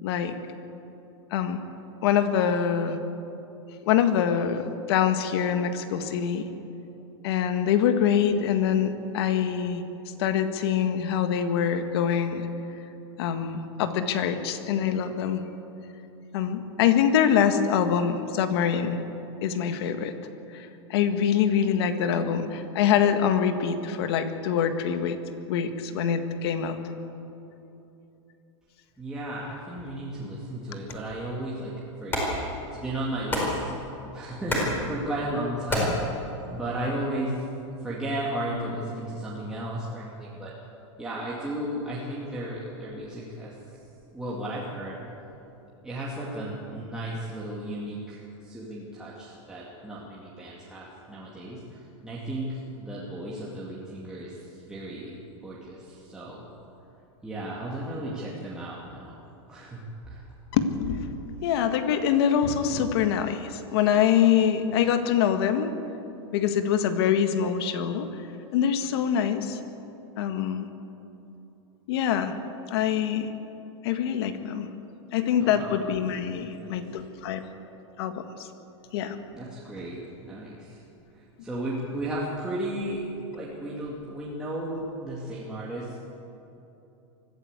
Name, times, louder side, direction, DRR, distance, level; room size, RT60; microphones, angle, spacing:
voice 1, 0.0-0.3 1.3-1.6 2.0-3.0 3.9-6.4 7.2-9.8 10.2-12.5 13.2-15.4 16.3-19.0 19.4-20.1 20.5-25.2 25.5-26.8 60.5-61.0 61.4-65.8 66.3-68.1 68.5-69.6 70.2-70.7 71.9-72.3 72.7-73.3 73.8-74.7 75.1-77.4 78.0-78.5 78.9-79.2, left 8 dB, 55° left, 8 dB, 1.8 m, -24 dB
voice 2, 29.0-33.6 34.1-36.0 36.5-37.4 37.8-40.5 41.0-43.5 44.1-45.0 45.8-56.5 57.2-59.2 59.5-59.8 60.1-60.2 75.4-75.8 76.6-76.8 79.3-80.8 81.1-83.0 83.3-86.0, right 1 dB, 5° right, -7 dB, 2.3 m, -34 dB
sound 1, 30.9-37.0, left 1 dB, 15° left, 4.6 m, -32 dB
24.0 x 14.5 x 8.2 m, 2.9 s
supercardioid pair, 165°, 16 cm